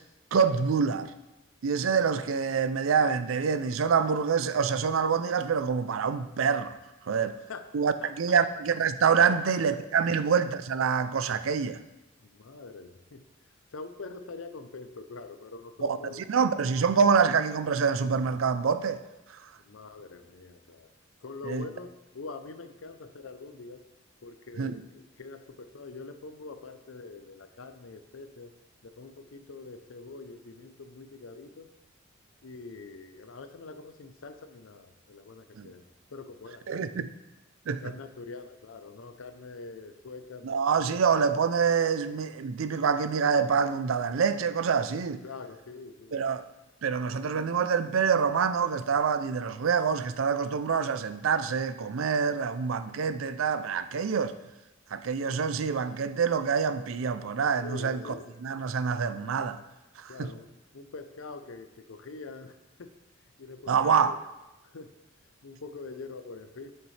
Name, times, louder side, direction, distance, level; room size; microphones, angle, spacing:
voice 1, 0.3-1.1 1.6-6.8 7.1-7.3 7.7-11.8 15.8-19.0 21.4-21.6 24.6-24.7 35.6-35.7 36.7-37.1 37.7-37.8 40.4-45.2 46.1-46.4 46.8-54.4 54.9-58.0 58.4-59.6 60.0-60.3 63.7-64.2, right 6 dB, 85° right, 0.5 m, -26 dB
voice 2, 7.2-7.7 8.0-8.4 9.4-9.5 10.1-10.2 12.2-13.3 13.7-16.2 19.6-20.9 21.2-23.8 24.2-28.5 28.8-31.7 32.4-37.0 37.8-40.9 45.2-46.3 47.1-47.3 57.6-58.3 60.1-63.0 63.4-64.2 64.6-64.9 65.4-66.7, left 3 dB, 80° left, 0.6 m, -44 dB
9.0 x 6.6 x 3.3 m
head